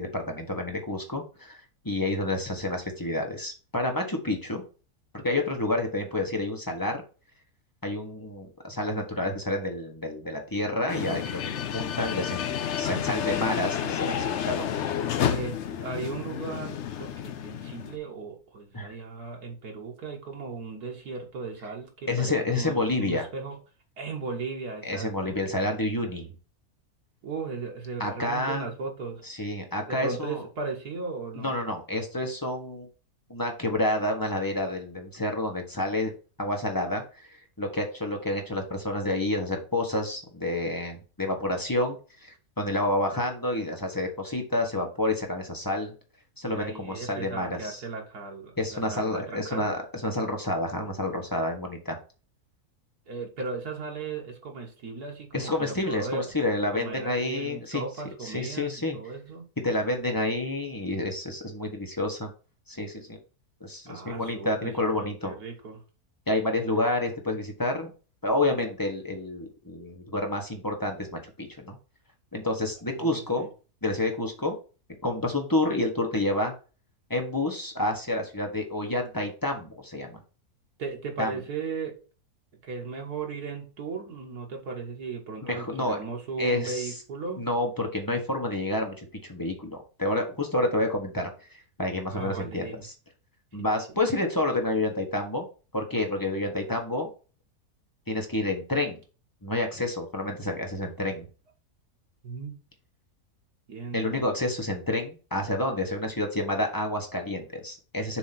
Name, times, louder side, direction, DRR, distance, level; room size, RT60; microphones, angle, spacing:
voice 1, 0.0-4.6 5.1-7.0 7.8-14.7 18.7-18.9 22.1-23.3 24.8-26.3 28.0-28.7 29.2-30.4 31.3-32.9 33.3-36.1 36.4-45.9 46.4-47.8 48.6-52.0 55.3-57.8 58.2-59.0 59.6-62.3 62.7-63.2 63.6-65.3 66.3-67.9 68.2-71.8 72.3-73.5 73.8-74.5 75.0-76.5 77.1-80.2 81.2-81.3 85.4-86.0 86.4-86.9 87.4-92.9 93.5-95.5 95.7-97.1 98.1-99.0 99.4-101.3 103.9-108.2, left 1 dB, 15° left, 2 dB, 1.1 m, -29 dB
sound 1, 10.9-18.0, left 9 dB, 60° left, 0.8 m, -30 dB
voice 2, 15.1-23.6 24.0-25.3 27.2-29.2 29.9-31.5 46.5-49.7 53.1-56.3 56.7-59.4 62.8-62.9 63.9-64.7 65.0-65.8 66.7-66.8 73.0-73.5 80.8-81.9 82.6-87.5 92.1-92.9 102.2-102.5 103.7-104.3, right 4 dB, 90° right, 1 dB, 2.2 m, -36 dB
7.1 x 2.9 x 5.9 m, 0.35 s
omnidirectional pair, 1.6 m